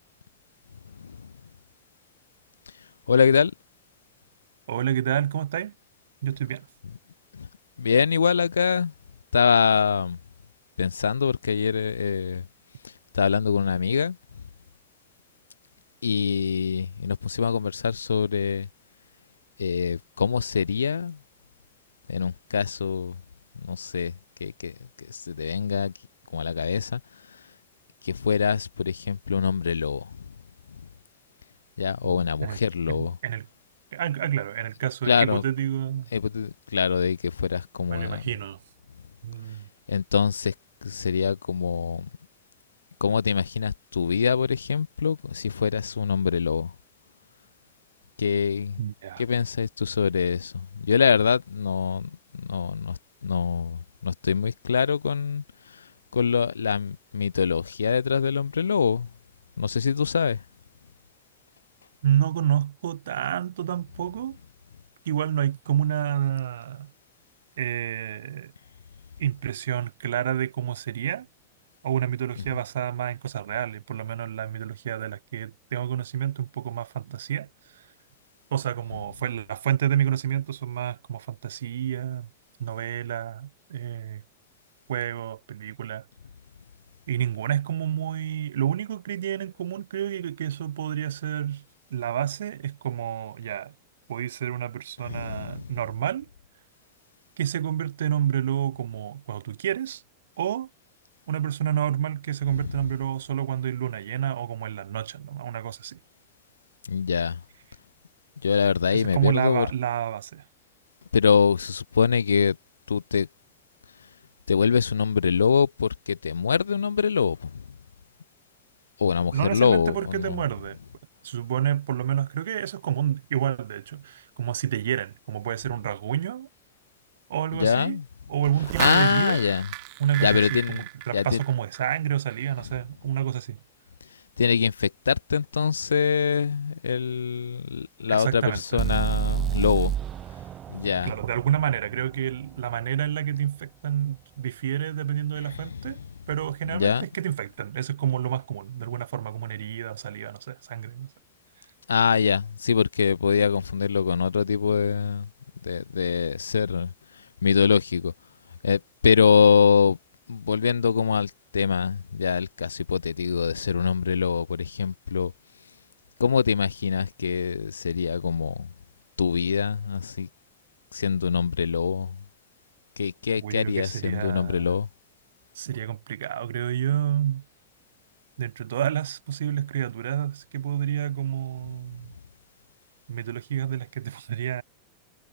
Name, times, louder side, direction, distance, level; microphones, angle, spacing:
voice 1, 3.1-3.5 7.3-7.5 7.8-8.9 9.3-10.2 10.8-12.5 12.8-14.2 16.0-18.7 19.6-21.2 22.1-23.2 23.6-24.1 24.4-25.9 26.3-27.0 28.0-30.3 31.8-33.2 35.1-35.4 36.1-38.3 39.9-40.5 40.8-42.1 43.0-46.7 48.2-48.8 49.2-55.9 56.1-59.1 59.6-60.4 95.1-95.7 106.8-107.4 108.4-109.7 111.1-112.6 112.9-113.3 114.5-117.6 119.0-120.4 127.5-128.0 128.8-129.7 130.2-130.8 131.1-131.4 134.4-139.9 140.7-141.1 145.7-146.1 146.7-147.1 151.9-155.3 155.6-158.1 158.6-160.0 160.3-165.3 166.2-168.7 169.2-170.3 170.9-172.2 173.0-174.9, left 6 dB, 70° left, 0.7 m, -24 dB
voice 2, 4.7-5.7 6.2-6.7 32.0-32.6 32.9-33.5 33.9-36.1 37.9-38.6 39.2-39.6 48.8-49.2 62.0-64.4 65.0-66.9 67.6-68.5 69.2-71.3 71.8-77.9 78.5-82.3 82.6-84.2 84.9-86.0 87.1-91.6 91.9-93.7 94.1-96.3 97.4-100.0 100.4-100.7 101.3-106.0 108.9-110.4 119.3-120.8 121.2-126.5 127.3-128.0 128.3-129.4 130.0-133.6 138.1-138.8 141.0-146.0 146.3-151.1 173.4-174.7 175.5-177.4 178.4-182.1 183.1-184.6, right 10 dB, 60° right, 1.6 m, -29 dB
sound 1, 128.4-132.0 132.3-132.4, right 37 dB, 45° right, 2.5 m, -33 dB
sound 2, 138.8-142.7, right 10 dB, 25° right, 0.4 m, -29 dB
figure-of-eight pair, 90°, 0 cm